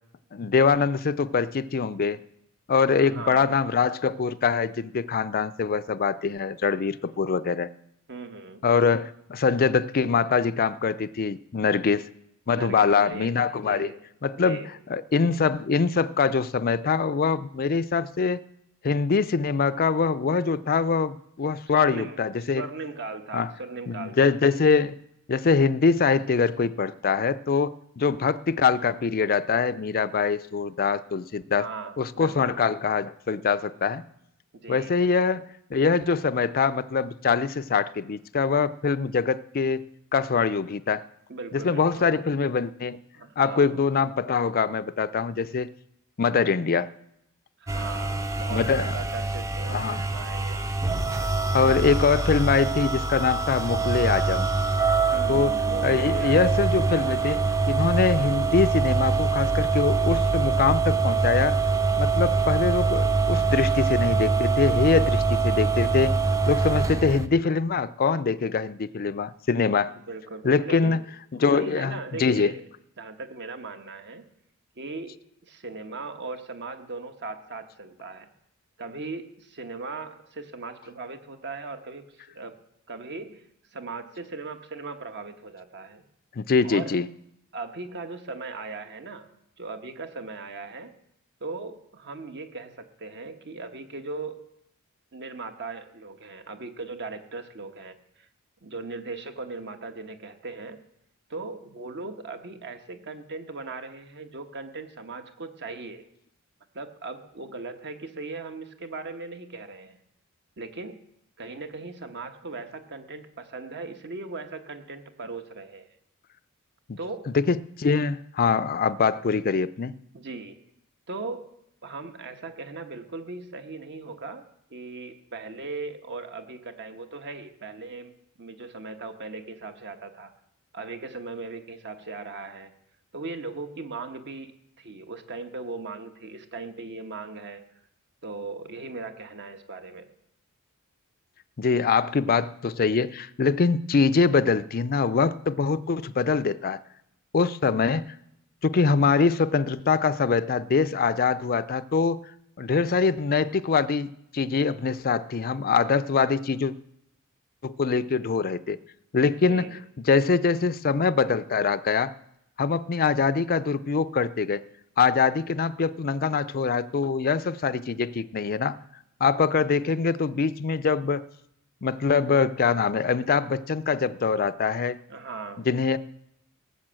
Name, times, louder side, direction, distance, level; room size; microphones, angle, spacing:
voice 1, 0.3-2.2 2.7-7.7 8.6-12.1 12.5-13.9 14.2-14.6 14.9-18.4 18.8-22.6 23.3-23.5 23.9-25.0 25.3-31.7 32.0-34.0 34.7-35.4 35.7-39.8 40.1-41.0 41.5-43.0 43.4-45.7 46.2-46.9 48.5-48.9 49.7-50.0 51.5-54.5 55.3-55.5 55.8-57.4 57.7-61.6 62.0-66.1 66.5-69.9 70.4-71.0 71.3-72.5 86.4-87.1 116.9-117.0 117.3-119.9 141.6-146.8 147.3-148.1 148.6-152.2 152.6-156.7 157.6-158.8 159.1-159.6 160.1-162.1 162.6-164.6 165.0-168.8 169.2-171.3 171.8-175.0 175.7-176.0, left 5 dB, 45° left, 0.5 m, -23 dB
voice 2, 3.0-3.6 8.1-8.6 12.5-13.4 13.6-14.0 14.4-14.7 21.7-22.2 22.5-24.3 31.6-32.6 34.5-35.0 41.3-42.2 43.1-43.8 47.6-50.6 55.1-56.6 70.1-71.0 71.3-72.6 73.0-74.3 74.8-78.3 78.8-82.6 82.9-83.5 83.7-86.0 86.6-87.0 87.5-90.9 91.4-94.5 95.1-98.3 98.6-100.8 101.3-106.1 106.7-110.0 110.6-111.0 111.4-115.9 117.0-117.3 120.1-120.6 121.1-121.5 121.8-130.3 130.7-132.7 133.1-137.6 138.2-140.1 159.4-159.8 175.1-175.6, right 3 dB, 55° right, 1.2 m, -38 dB
sound 1, 47.7-67.3, right 4 dB, 15° right, 0.6 m, -24 dB
18.0 x 6.9 x 7.6 m
head